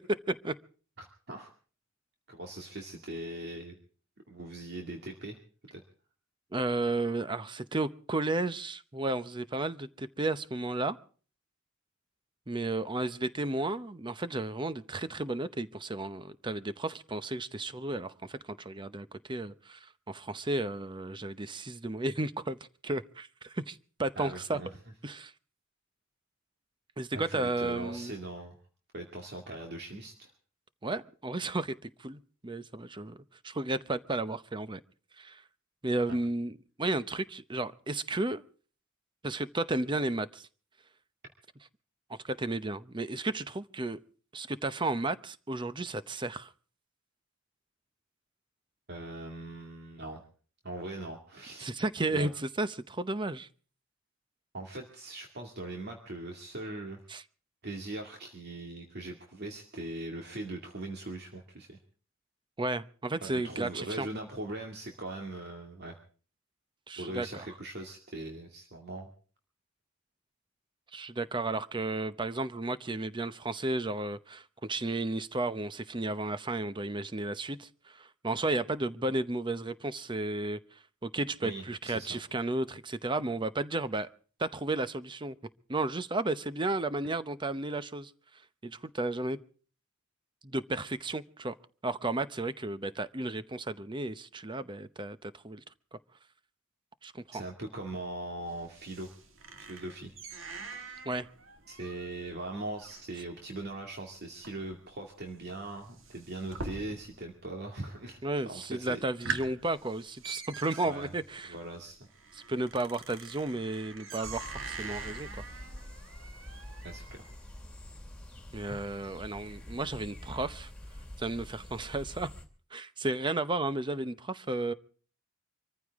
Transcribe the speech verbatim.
Comment ça se fait? C'était. Vous faisiez des T P, peut-être? Euh, alors c'était au collège, ouais, on faisait pas mal de T P à ce moment-là, mais euh, en S V T moins. Mais en fait, j'avais vraiment des très très bonnes notes et ils pensaient vraiment... T'avais des profs qui pensaient que j'étais surdoué, alors qu'en fait, quand tu regardais à côté euh, en français, euh, j'avais des six de moyenne, quoi, donc euh, pas tant Ah que oui, quand ça. même. Et c'était Ah, quoi ta... fallait te euh, lancer dans. Fallait te lancer en carrière de chimiste. Ouais, en vrai, ça aurait été cool, mais ça va, je, je regrette pas de pas l'avoir fait en vrai. Mais euh, Ah. moi, il y a un truc, genre, est-ce que, parce que toi, t'aimes bien les maths, en tout cas, t'aimais bien, mais est-ce que tu trouves que ce que t'as fait en maths, aujourd'hui, ça te sert? Euh, non. En vrai, non. C'est ça qui est, c'est Bah, ça, c'est trop dommage. en fait, je pense dans les maths, le seul plaisir qui... que j'éprouvais, c'était le fait de trouver une solution, tu sais. Ouais, en fait, Enfin, de c'est trouver, gratifiant. résoudre un problème, c'est quand même, euh, ouais, Je pour suis réussir quelque d'accord. chose, c'était, c'est vraiment. Je suis d'accord. Alors que, par exemple, moi qui aimais bien le français, genre, euh, continuer une histoire où on s'est fini avant la fin et on doit imaginer la suite, mais en soi, il n'y a pas de bonne et de mauvaise réponse. C'est, ok, tu peux être plus Oui, c'est ça. créatif qu'un autre, et cetera. Mais on va pas te dire, bah, t'as trouvé la solution. Non, juste, ah, bah, c'est bien la manière dont t'as amené la chose. Et du coup, t'as jamais de perfection, tu vois. Alors qu'en maths, c'est vrai que, bah, t'as une réponse à donner et si tu l'as, bah, t'as, t'as trouvé le truc, quoi. Je C'est un comprends. peu comme en philo, philosophie. Ouais. C'est vraiment, c'est au petit bonheur la chance. C'est si le prof t'aime bien, t'es bien noté, si t'aimes pas. Ouais, En c'est fait, de la ta c'est. vision ou pas, quoi, aussi, tout simplement, en Ouais, vrai. voilà. C'est Tu peux ne pas avoir ta vision, mais ne pas avoir forcément raison, quoi. ouais, c'est clair. Mais euh, ouais, non, moi j'avais une prof, ça va me faire penser à ça. C'est rien à voir, hein, mais j'avais une prof. euh,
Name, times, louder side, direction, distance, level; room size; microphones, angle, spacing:
voice 1, 1.0-1.5 2.3-3.8 4.3-5.4 5.7-5.8 24.2-24.7 27.1-28.6 28.9-30.3 48.9-50.2 50.6-51.7 52.1-52.3 54.5-57.0 57.6-61.8 63.2-66.0 67.0-69.1 81.4-82.2 97.3-99.1 99.7-100.1 101.7-108.2 108.5-109.4 110.8-111.1 111.5-112.0 116.8-117.1, right 2 dB, 55° right, 2.3 m, -40 dB
voice 2, 6.5-11.0 12.5-22.6 22.8-24.6 25.0-25.3 27.0-28.1 30.8-34.8 35.2-35.4 35.8-38.4 39.2-40.5 42.1-44.0 44.3-46.5 51.6-53.5 57.1-57.2 62.6-64.1 66.9-67.5 70.9-84.1 84.4-85.4 85.7-88.1 88.6-89.4 90.4-91.5 91.8-95.6 97.0-97.4 101.0-101.3 108.2-111.5 112.3-115.3 118.5-120.7 121.2-122.3 122.7-124.7, right 2 dB, 25° right, 0.8 m, -33 dB
sound 1, 97.8-107.3 107.6-108.2 108.6-108.7 109.0-117.3, right 4 dB, 75° right, 2.2 m, -44 dB
Ambience Day Wildlife A, 114.2-122.5, left 1 dB, 5° left, 2.5 m, -46 dB
25.0 x 14.5 x 3.6 m
head